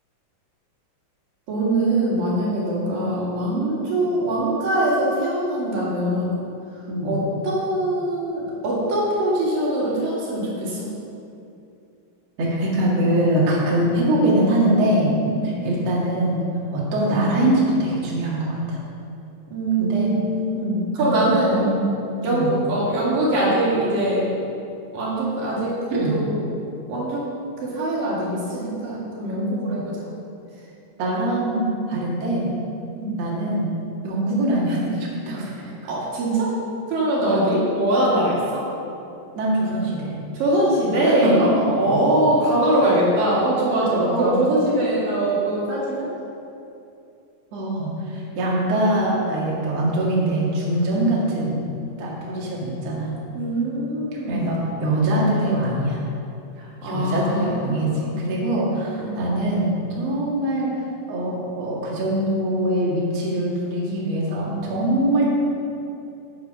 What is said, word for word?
너는 만약에 너가 왕조, 왕가에서 태어난다면 음. 어떤, 어떤 포지션으로 태어났으면 좋겠어? 내가 생각을 가끔 해보기는 하는데, 일단은 어떤 나라인지도 되게 중요한 것 같아. 근데, 음, 음, 그럼 나는 가끔, 음, 영국, 어, 영국이 아직 이제 왕족, 아직 그래도 왕족 그 사회가 아직 있으니까 그럼 영국으로 해보자. 나랑 다른데 음. 나는 영국은 아니었으면 좋겠다고 생각해. 어, 진짜? 그러면 어, 어디? 뭐 원하는 나라 있어? 난 조선시대. 조선시대? 어, 과거로 가겠다. 어, 좋아, 좋아. 그럼 어, 조선시대라고 따지면? 어, 양가, 그러니까 왕족인데 중전 같은 딱 포지션이 있잖아. 음, 그래서 여자들의 왕이야. 여자들의 아, 왕이지. 그리고 어, 나는 정말 어, 어, 그 정도의 위치를 누리기 위해서 정말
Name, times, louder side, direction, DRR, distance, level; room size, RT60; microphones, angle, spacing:
voice 1, 1.5-6.3 7.0-10.9 15.3-15.5 19.5-21.6 22.2-24.3 24.9-26.4 26.9-27.3 27.6-29.8 33.0-33.2 35.9-36.5 36.9-38.6 40.3-46.1 53.4-54.5 56.6-58.2 59.0-59.2, right 1 dB, 80° right, -6 dB, 4.1 m, -22 dB
voice 2, 6.9-7.2 12.4-16.4 16.7-18.8 19.8-20.2 21.0-21.3 21.5-21.8 22.3-22.5 25.9-26.2 29.3-29.8 31.0-32.5 33.2-33.7 34.0-35.7 39.4-40.1 41.0-42.1 44.0-44.4 47.5-51.6 52.0-53.2 54.3-56.0 56.8-60.7 61.1-65.2, right 1 dB, 50° right, -5 dB, 2.9 m, -23 dB
9.7 x 8.6 x 5.4 m, 2.6 s
omnidirectional pair, 3.9 m